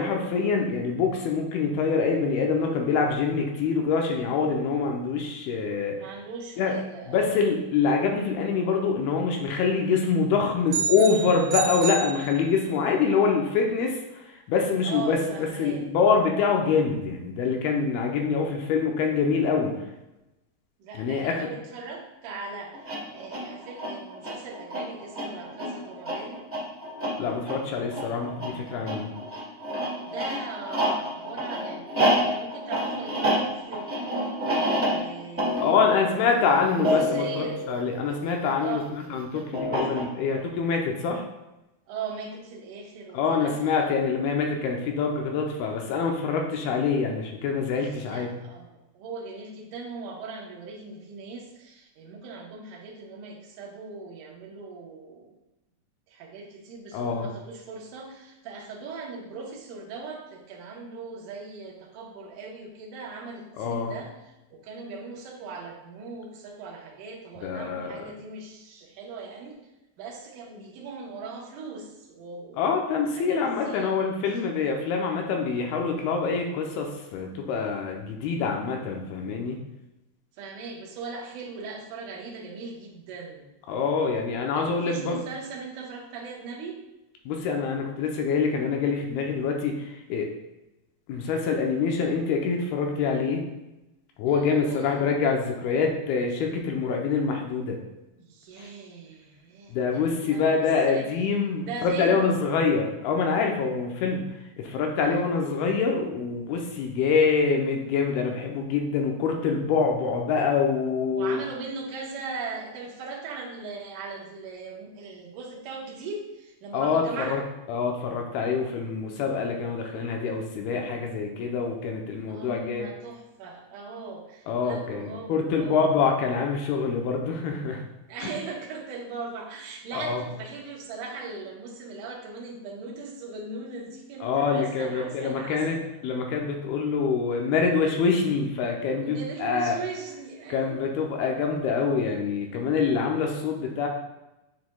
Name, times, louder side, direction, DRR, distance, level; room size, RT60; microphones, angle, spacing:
voice 1, 0.0-6.0 6.6-6.8 7.1-15.2 15.6-19.8 21.0-21.5 27.2-29.1 35.6-38.8 39.1-41.2 43.1-48.3 56.9-57.3 63.6-63.9 67.4-67.9 72.6-79.6 83.7-85.2 87.3-90.3 91.1-93.4 94.2-97.8 98.6-98.7 99.7-104.2 104.6-111.4 116.7-117.4 117.7-122.9 124.5-127.8 128.2-128.3 129.9-130.2 134.2-135.8 136.0-139.8 140.5-143.9, left 5 dB, 85° left, 2 dB, 2.5 m, -25 dB
voice 2, 5.9-7.3 14.8-15.8 20.8-22.8 23.1-26.4 30.0-33.9 34.4-37.6 38.6-38.9 39.3-40.0 41.9-43.6 47.8-48.7 48.9-55.3 56.1-69.6 70.0-72.7 73.1-73.4 73.6-73.9 80.3-83.4 84.6-86.8 94.3-95.0 98.3-100.5 100.9-101.1 101.6-102.3 105.0-105.3 111.2-117.4 122.3-125.8 128.1-135.8 139.0-140.9, right 4 dB, 70° right, -1 dB, 2.2 m, -39 dB
sound 1, 10.7-12.9, right 6 dB, 90° right, 2.8 m, -30 dB
sound 2, 22.7-38.5 39.5-40.4, equal, 20° right, 0.3 m, -29 dB
9.3 x 5.0 x 2.3 m, 0.95 s
omnidirectional pair, 4.6 m